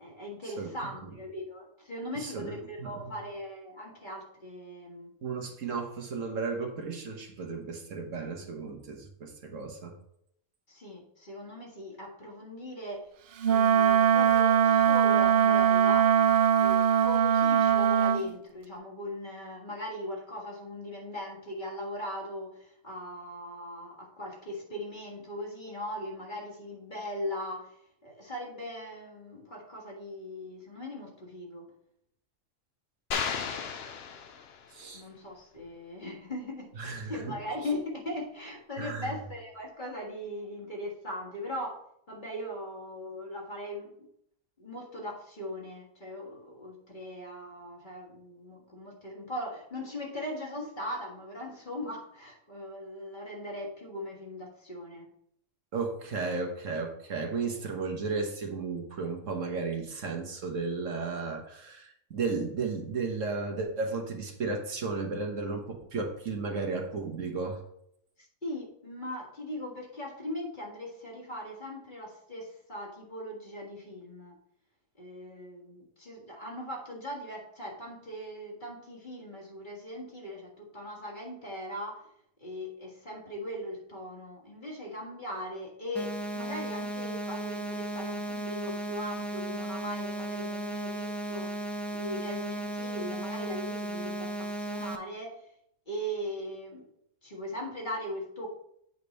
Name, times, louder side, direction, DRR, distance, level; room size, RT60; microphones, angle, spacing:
voice 1, 0.0-5.1 10.7-13.1 13.5-16.1 16.6-27.7 28.0-31.7 34.9-41.8 42.1-44.1 44.6-55.1 68.2-74.3 75.0-82.0 82.4-91.5 91.9-95.5 95.9-96.9 97.2-98.5, left 1 dB, 35° left, -1 dB, 1.7 m, -39 dB
voice 2, 2.1-3.1 5.2-9.9 34.7-35.0 36.8-37.3 38.8-39.1 55.7-67.6, right 4 dB, 65° right, 2 dB, 1.5 m, -34 dB
Wind instrument woodwind instrument, 13.4-18.3, right 8 dB, 85° right, 0.4 m, -22 dB
sound 1, 33.1-34.8, left 6 dB, 55° left, 0.8 m, -34 dB
sound 2, 85.9-94.9, right 1 dB, ahead, 0.3 m, -35 dB
8.2 x 5.1 x 4.1 m, 0.72 s
omnidirectional pair, 1.5 m